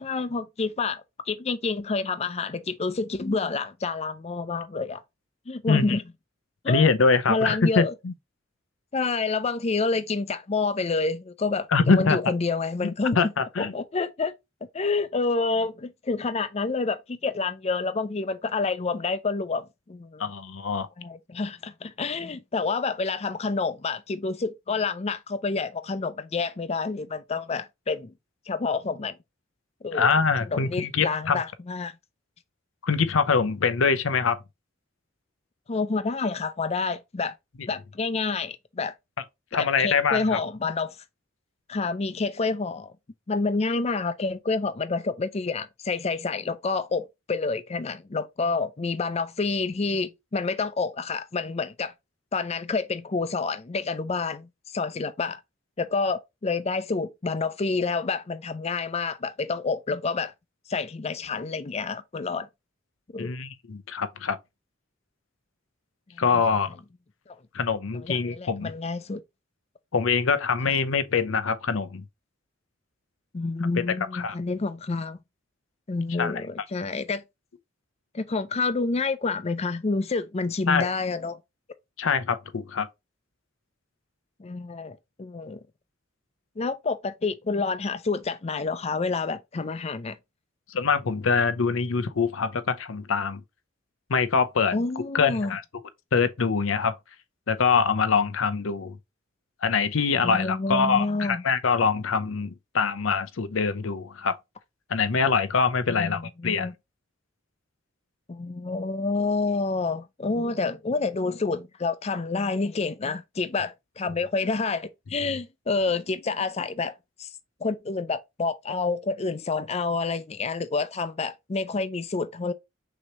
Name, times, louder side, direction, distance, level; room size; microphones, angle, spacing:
voice 1, 0.0-5.0 5.5-6.0 6.6-6.9 7.3-7.9 8.9-13.3 13.6-14.3 14.7-20.3 21.0-28.1 28.5-29.2 29.8-30.1 30.5-31.9 35.7-37.3 37.7-38.9 39.6-41.0 41.7-42.9 43.3-51.9 52.3-55.4 55.8-60.3 60.7-62.5 63.1-63.3 66.1-66.2 67.3-67.4 67.9-69.2 73.3-75.2 75.9-77.2 78.1-81.4 84.4-85.6 86.6-90.2 94.7-95.6 100.2-101.4 105.9-106.7 108.3-117.3 117.6-122.5, left 4 dB, 30° left, 0.5 m, -28 dB
voice 2, 5.7-6.0 6.7-8.1 11.7-12.2 13.1-13.7 20.2-20.9 29.9-31.4 32.8-34.4 39.5-40.4 63.2-64.4 66.2-66.7 67.5-68.7 69.9-72.0 74.1-74.3 76.2-76.3 80.7-80.9 82.0-82.9 90.7-93.4 94.1-94.7 95.1-95.6 96.1-96.9 97.5-99.0 99.6-104.4 104.9-106.7, left 5 dB, 85° left, 0.6 m, -24 dB
6.2 x 2.9 x 3.0 m
head